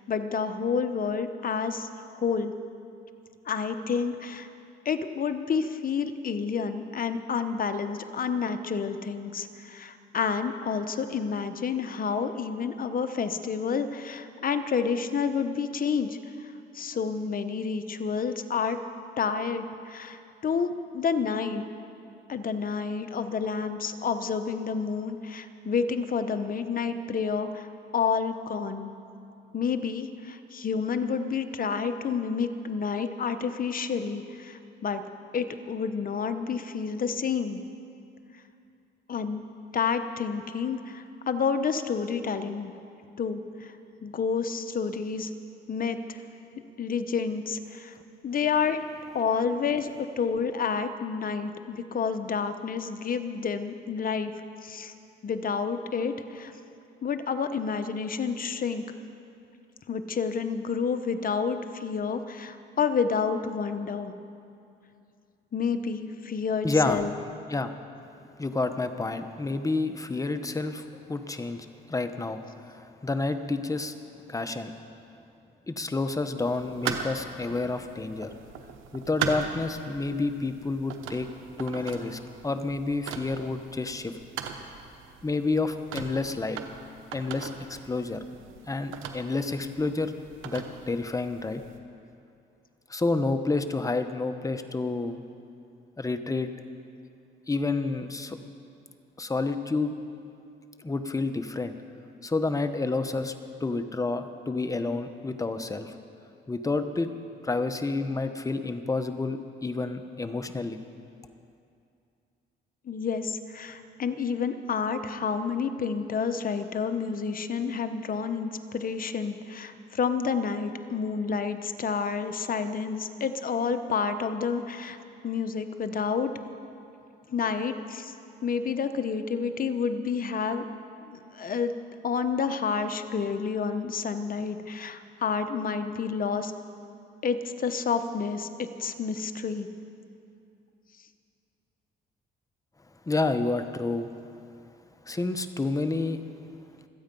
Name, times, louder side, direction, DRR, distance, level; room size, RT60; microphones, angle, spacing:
voice 1, 0.1-2.5 3.4-4.5 4.8-18.8 19.2-21.7 22.3-28.9 29.5-35.0 35.3-37.6 39.1-39.4 39.7-42.7 43.2-43.7 44.0-45.3 45.7-46.2 46.8-47.9 48.2-48.8 49.1-54.3 54.6-54.9 55.2-56.5 57.0-58.8 59.9-64.1 65.5-67.1 112.8-125.0 125.2-126.3 127.3-128.1 128.4-130.6 131.1-131.7 132.0-136.5 137.2-139.7, left 6 dB, 45° left, 9 dB, 1.0 m, -29 dB
voice 2, 66.6-67.0 67.5-67.7 68.4-74.0 74.3-74.7 75.7-78.3 78.9-81.3 81.6-84.2 85.2-86.6 87.1-88.2 88.7-90.1 90.4-91.6 92.9-95.2 96.0-96.5 97.5-98.4 99.2-99.9 100.8-101.7 102.2-103.3 103.6-105.9 106.5-107.1 107.4-110.8 143.1-144.1 145.1-146.2, left 3 dB, 15° left, 8 dB, 1.0 m, -29 dB
sound 1, 76.4-91.8, right 7 dB, 90° right, 1.1 m, -39 dB
26.0 x 8.7 x 5.4 m, 2.5 s
cardioid pair, 90°, 20 cm